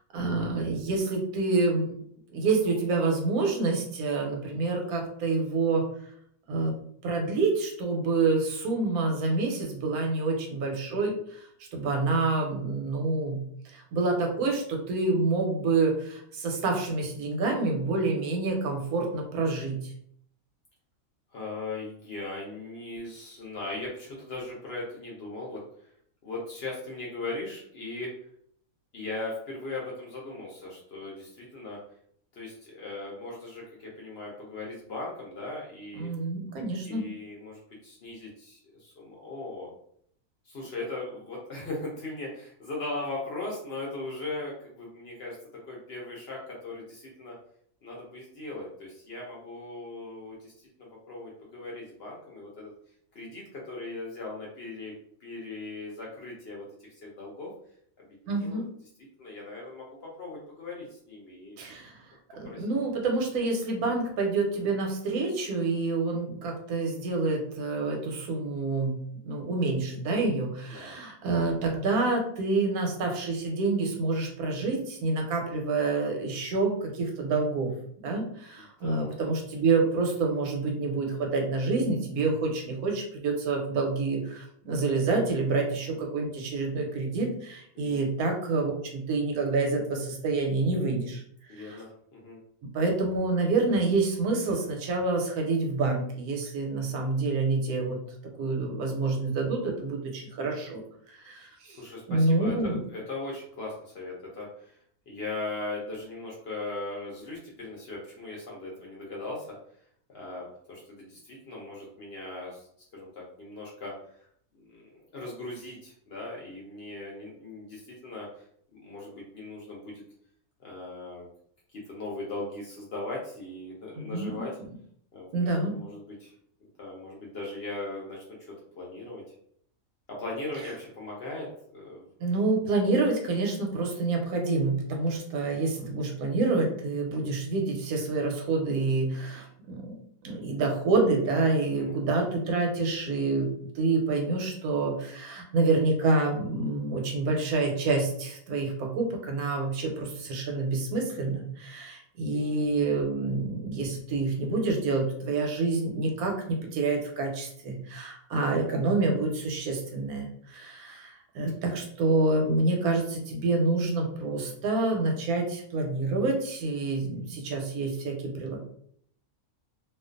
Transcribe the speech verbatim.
А, если ты есть ли у тебя возможность, э, например, как-то его, э, продлить, чтобы сумма за месяц была не очень большой, чтобы она, м, ну, была такой, что ты мог бы с оставшимися деньгами более-менее комфортно прожить? А, я не знаю. Я почему-то даже про это не думал. Вот вот сейчас ты мне говоришь, и я впервые об этом задумался, что действительно, то есть, э, можно же, как я понимаю, поговорить с банком, да, и М, конечно. и, может быть, снизить сумму. О, слушай, это вот ты мне задала вопрос, но это уже, как бы, мне кажется, такой первый шаг, который действительно надо бы сделать. То есть я могу действительно попробовать поговорить с банком, и вот этот кредит, который я взял на пере перезакрытие вот этих всех долгов, объединил Мгм. их. Действительно, я, наверное, могу попробовать поговорить с ними и Э, попросить. ну, потому что если банк пойдет тебе навстречу, и он как-то сделает, э, эту сумму, ну, уменьшит, да, ее, э, тогда ты на оставшиеся деньги сможешь прожить, не накапливая еще каких-то долгов, да. Э, Да. потому что тебе просто, может быть, не будет хватать на жизнь, и тебе, хочешь не хочешь, придется в долги залезать или брать еще какой-нибудь очередной кредит. И так, э, в общем, ты никогда из этого состояния не выйдешь. Верно. Мгм. Поэтому, наверное, есть смысл сначала сходить в банк. Если на самом деле они тебе вот такую возможность дадут, это будет очень хорошо. Слушай, спасибо. Это Ну, это очень классный совет. Это я даже немножко злюсь теперь на себя, почему я сам до этого не догадался. А, потому что это действительно может меня, с скажем так, немножко, м, разгрузить, да, и мне не н действительно, может быть, не нужно будет, а, какие-то новые долги создавать и на м, наживать. А, вот. да. Может быть, да, может быть, даже я начну что то планировать. А планирование вообще помогает? Э, Ну, планировать, конечно, просто необходимо, потому что если ты будешь планировать, ты будешь видеть все свои расходы и, м, и доходы, да, и мгм. куда ты тратишь, и ты поймешь, что наверняка, м, очень большая часть твоих покупок, она вообще просто совершенно бессмысленна. И, м, если ты их не будешь делать, то твоя жизнь никак не потеряет в качестве, а экономия будет существенная. Э, так что, мне кажется, тебе нужно просто начать планировать. И сейчас есть всякие прила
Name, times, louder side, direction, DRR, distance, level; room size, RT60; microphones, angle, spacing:
voice 1, 0.0-1.9 2.3-5.8 6.5-6.7 7.0-11.4 11.7-19.9 35.9-37.1 58.3-58.7 61.6-62.0 62.3-77.7 78.0-91.2 91.5-91.8 92.6-98.0 98.4-100.8 101.1-101.8 102.1-102.8 123.9-124.4 125.3-125.8 132.2-168.6, right 3 dB, 90° right, 1 dB, 1.1 m, -27 dB
voice 2, 21.3-25.9 26.2-28.1 28.9-31.8 32.3-36.1 36.8-39.7 40.4-45.4 45.7-47.3 47.8-52.7 53.1-54.9 55.2-57.5 58.0-58.6 59.2-59.9 60.2-61.5 62.4-62.6 70.7-71.0 78.8-79.2 85.8-86.0 87.7-88.1 91.5-92.4 101.6-104.8 105.1-109.5 110.1-112.7 112.9-113.9 114.6-118.3 118.7-120.0 120.6-121.3 121.7-124.5 125.1-126.3 126.8-129.2 130.1-131.5 131.7-132.1 135.4-135.6 141.7-141.9 152.3-152.9, left 2 dB, 60° left, -3 dB, 0.7 m, -39 dB
2.4 x 2.3 x 2.4 m, 0.66 s
omnidirectional pair, 1.5 m